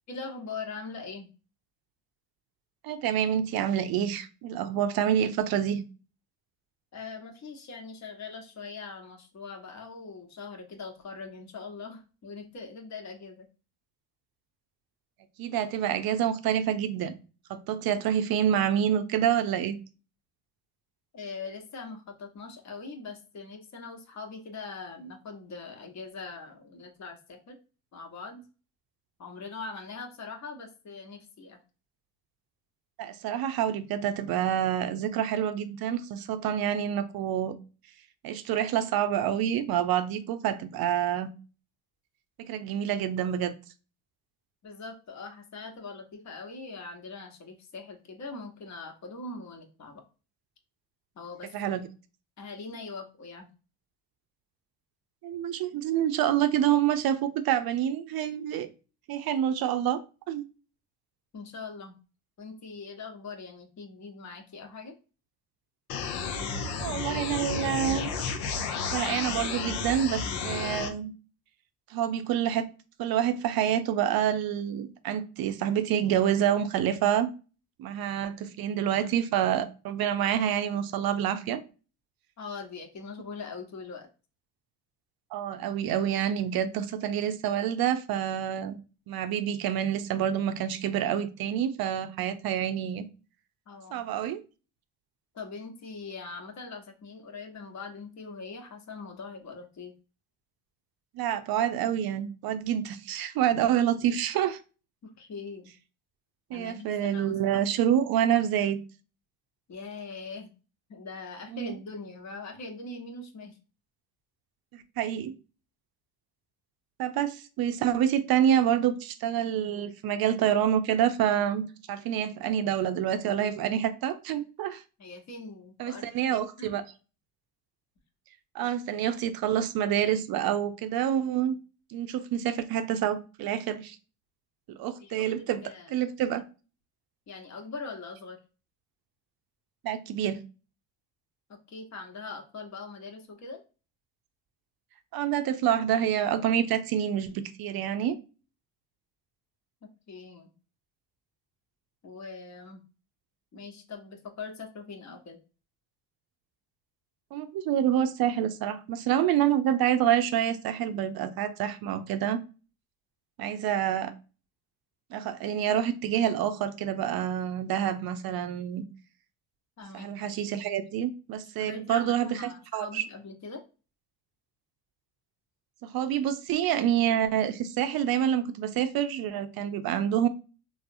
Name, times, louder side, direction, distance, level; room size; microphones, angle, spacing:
voice 1, 0.1-1.3 6.9-13.5 21.1-27.6 27.9-28.4 29.2-31.6 44.6-50.0 51.2-51.5 52.4-53.5 61.3-62.0 62.4-64.9 82.4-84.1 93.7-94.1 95.3-99.9 105.0-105.7 106.5-107.6 109.7-110.5 110.9-113.6 125.0-126.7 128.6-128.7 135.0-135.3 135.6-136.0 137.3-138.4 141.5-143.6 149.8-150.5 152.0-152.8 153.5-155.4 169.8-170.1 171.6-173.6, left 4 dB, 35° left, 0.9 m, -42 dB
voice 2, 2.8-5.8 15.4-17.2 17.5-19.8 33.0-37.6 38.2-41.3 42.4-43.5 51.5-51.8 55.2-58.7 59.1-60.0 60.3-60.5 66.8-68.1 68.9-71.1 71.9-72.7 73.0-77.3 77.8-81.6 85.3-88.8 89.1-93.1 93.9-94.4 101.1-104.6 106.5-108.8 111.5-111.7 114.7-115.3 117.0-124.8 125.8-126.8 128.5-131.6 131.9-134.0 134.8-135.6 135.9-136.4 139.8-140.4 145.1-148.2 157.3-162.4 163.4-164.1 165.1-168.8 169.9-173.0 175.8-180.3, right 10 dB, 50° right, 0.5 m, -27 dB
sound 1, 65.9-70.9, left 5 dB, 80° left, 0.6 m, -32 dB
3.3 x 2.0 x 2.6 m
hypercardioid pair, 60°, 46 cm